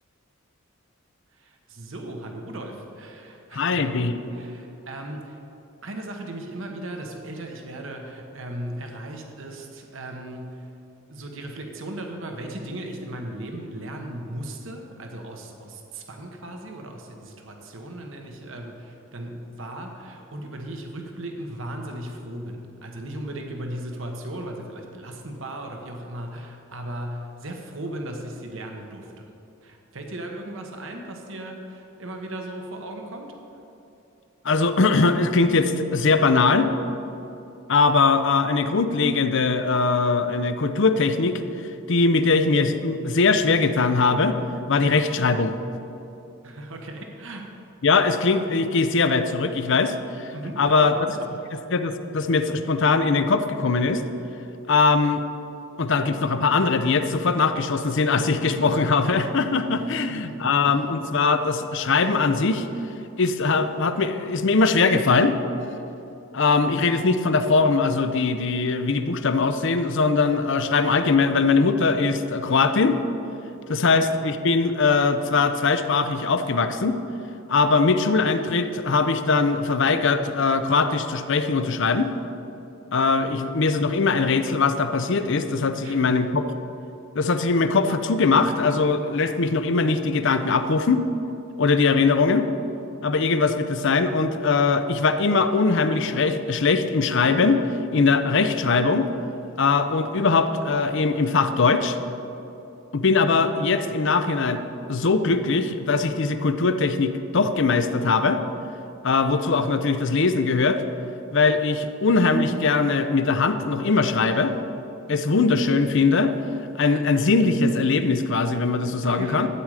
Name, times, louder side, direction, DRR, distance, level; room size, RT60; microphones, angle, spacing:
voice 1, 1.3-4.0 4.3-5.4 5.8-10.7 11.1-29.3 29.6-33.3 46.4-47.5 50.3-51.4 59.7-60.8 73.7-74.0 85.8-86.3 119.0-119.4, right 1 dB, 60° right, 3 dB, 1.2 m, -37 dB
voice 2, 3.5-4.2 34.4-36.7 37.7-41.4 41.9-44.4 44.7-45.5 47.8-50.3 50.6-50.9 51.7-54.0 54.7-55.2 55.8-62.7 63.2-65.4 66.3-73.0 73.7-77.0 77.5-82.1 82.9-86.5 87.1-91.0 91.6-92.5 93.0-97.6 97.9-99.1 99.6-102.0 102.9-104.6 104.9-108.4 109.0-110.8 111.3-114.6 115.1-116.3 116.8-119.5, left 4 dB, 60° left, 9 dB, 0.6 m, -21 dB
12.5 x 8.8 x 4.9 m, 2.8 s
head